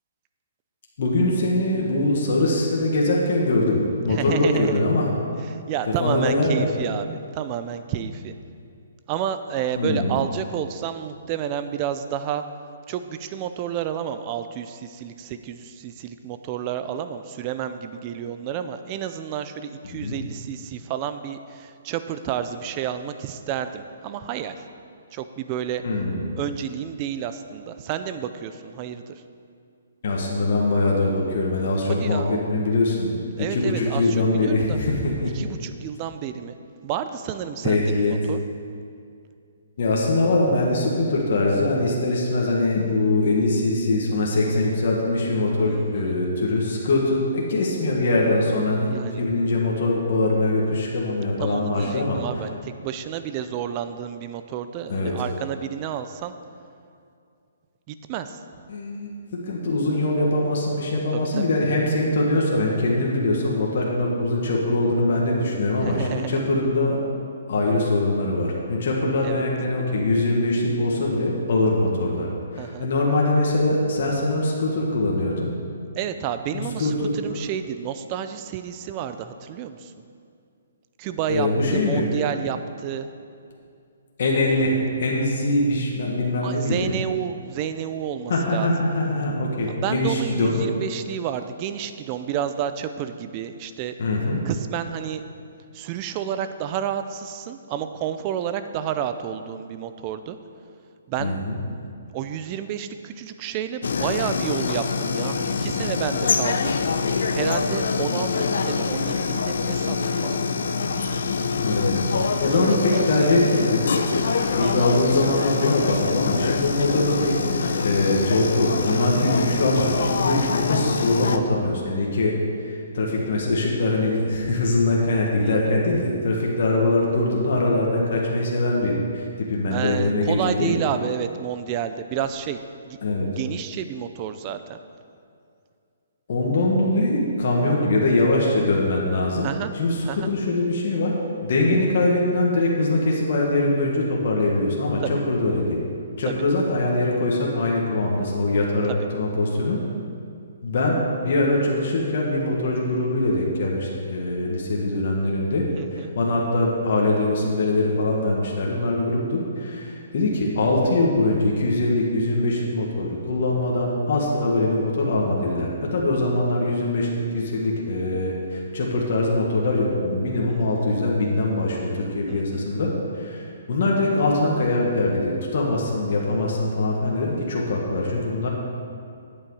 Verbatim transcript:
Bugün seni bu Sarı Site'de gezerken gördüm. Motorla görünüyor ama Ya tamamen firmalar nerede? keyfi abi. Tamamen keyfi. Ama e, böyle Hmm. alacak olsam muhtemelen biraz daha çok güçlü motorlar alamam. altı yüz cc'lik, sekiz yüz cc'lik motorlar alamam. Süremem gibi geliyor onlar ama en azından şöyle iki yüz elli cc falan bir chopper tarzı bir şey almak isterdim. Ama hayal. Çok bir böyle Hmm. önceliğim değil aslında. Sen de mi bakıyorsun? Hayırdır? Ya aslında ben bayağıdır bakıyorum. Hani az Hadi çok ya. muhabbetini biliyorsun. Evet İki evet buçuk az çok yıldan beri biliyorum da iki buçuk yıldan beri mi? Vardı sanırım sende bir motor. ehliyet. Ya aslında var ama yani scooter tarzı. Hani ister istemez hani bu elli cc sonra seksen yükseltilmiş bir motor e, türü scooter e, kesmiyor bir yerden sonra. Hani Yani yetki binince motor bağırmaya, yokuş çıkamamaya tam falan onu başlıyor diyecektim ama abi. Hani tek başına bile zorlandığım bir motorda hani evet. arkana birini alsan gitmez. Sıkıntı uzun yol yapamazsın, bir şey Tabii yapamazsın. tabii. Yani hem seni tanıyorsan hem kendin biliyorsan ortak noktamızın çapır olduğunu ben de düşünüyorum ama şimdi çapırın da ayrı sorunları var. E, çapırlar Evet. genellikle okey yüz yirmi beşlik olsa bile ağır motorlar. Hı hı. E, normalde mesela sen sanırım scooter kullanıyordun. Evet abi Bu benim ama scooter scooter'ım şeydi. Nostalji serisi vardı hatırlıyor musun? Küba e, bu yaptı, şey mi? Mondial yaptı. N elli, N Z bilmem bilmem Ay, ne miydi? Z N U, Z N U Ha olması ha ha lazım. ha ha, okey. Ben de onun Geniş yüz yirmi gidonu. beşliği vardı. Geniş gidon, biraz daha chopper gibi. İşte Hı hı. kısmen hani sürüş olarak daha rahatsızsın ama konfor olarak daha rahat olduğun bir motordu. Hı Ben hı. o yüz yirmi beşlik küçücük şeyle bayağı bir yol yaptım ya. İki sene bende kaldı. Herhalde on altı binde mi, on yedi binde mi ne sattım ama. O zaman pek tercih etmedim. İlk aldığım zamanlar pek kaldım ama şimdi o motoru eee torku normalde güçlü ama nasıl slow'a atamıyorsun. Yani iki trafikte mesela ışıklar hani hızından kaynaklı giderken değil de trafikte arabalar durduğunda aralardan kaçmayı seven bir tipim ben de Ee, ne kolay geliyor değil abi, bilmiyorum. evet, Mondial'de. Biraz şey ge- Evet. genişçe bir motor zaten. Ondan dolayı kamyon gibi ya da yavaşça dönmen lazım. Haha, Şimdi haha. scooter'da şöyle bir şey var. Dengeni kaybettiğinden direkt hızla kesip ayağını yere koyunca toparlayabiliyorsun ama Tabii, chopper'da öyle değil. tabii, Chopper'da zaten ayağını yere koysan aynı kullanmasın o yatarak tabii. oturma pozisyonu. Ben bir ara çalışırken bir motorcu grubuyla denk gelmiştik eee lise Hı dönemlerinde. hı. Bana hatta Harley Davidson dereleri falan vermişlerdi. Bunlar bir gruptu. Dedi ki altı yıl boyunca iki yüz elli yüz yirmi beşlik motorlu kullanmadan asla böyle bir motor alma dediler. E tabi o zamanlar yüz yirmi beşlik yüz ellilik eee chopper tarzı motorlar yok. Minimum altı yüzden binden başlıyor Türkiye Hı hı. piyasasında. Bunlar direkt altına kayar dedi. Tutamazsın, yapamazsın falan filan dedi ki çok haklılar. Çünkü bunlar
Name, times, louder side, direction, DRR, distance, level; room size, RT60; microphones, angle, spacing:
voice 1, 1.0-5.1 6.0-6.7 9.8-10.2 19.9-20.2 25.8-26.4 30.0-35.3 37.6-38.1 39.8-48.9 49.2-52.2 54.9-55.1 58.7-59.2 59.5-67.0 67.5-72.3 72.5-75.5 76.5-77.2 81.3-82.0 84.2-86.9 88.3-90.6 94.0-94.4 101.2-101.6 111.6-113.8 114.5-122.3 122.6-130.7 133.0-133.3 136.3-139.5 139.7-141.1 141.4-145.8 146.2-149.8 150.6-155.6 155.9-178.5, left 2 dB, 55° left, -2 dB, 1.7 m, -22 dB
voice 2, 4.1-4.8 5.4-8.3 9.1-12.4 12.9-24.6 25.1-25.8 26.4-29.2 31.9-32.3 33.4-34.8 35.3-36.6 36.8-38.4 45.7-46.2 48.8-49.2 51.4-56.3 57.9-58.4 61.1-61.5 65.8-66.4 69.2-69.4 72.6-72.9 76.0-79.9 81.0-83.1 86.4-88.7 89.7-93.9 94.4-95.2 95.7-100.4 101.1-101.4 102.1-106.7 107.3-110.4 112.5-112.6 113.2-113.4 114.6-114.9 125.4-125.7 129.7-132.6 132.8-133.0 133.3-134.8 139.4-139.7 140.1-140.3 145.0-145.1 146.2-146.4 148.9-149.1 155.8-156.1 170.5-170.8 172.3-172.6, right 9 dB, 25° right, 9 dB, 0.5 m, -30 dB
sound 1, 103.8-121.4, left 5 dB, 70° left, 0.7 m, -25 dB
10.5 x 8.8 x 4.8 m, 2.4 s
hypercardioid pair, 165°, 0 cm